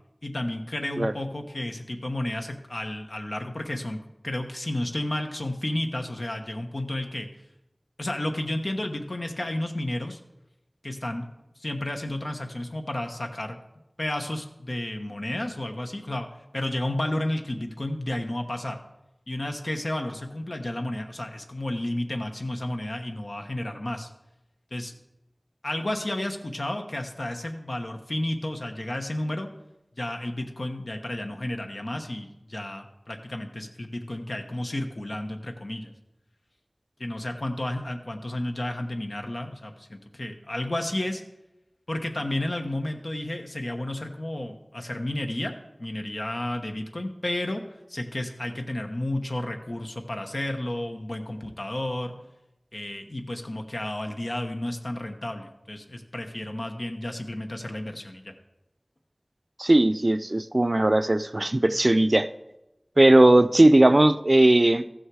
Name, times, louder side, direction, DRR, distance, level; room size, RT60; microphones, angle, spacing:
voice 1, 0.2-7.3 8.0-10.2 10.8-11.3 11.6-13.6 14.0-16.3 16.5-18.8 19.3-24.1 24.7-24.9 25.6-29.5 30.0-35.9 37.0-41.2 41.9-45.5 45.8-47.6 47.9-52.1 52.7-58.3, left 1 dB, 70° left, 4 dB, 1.0 m, -32 dB
voice 2, 59.6-62.3 63.0-64.8, right 1 dB, 50° right, 12 dB, 0.4 m, -18 dB
14.0 x 6.4 x 4.7 m, 0.94 s
wide cardioid pair, 45°, 0 cm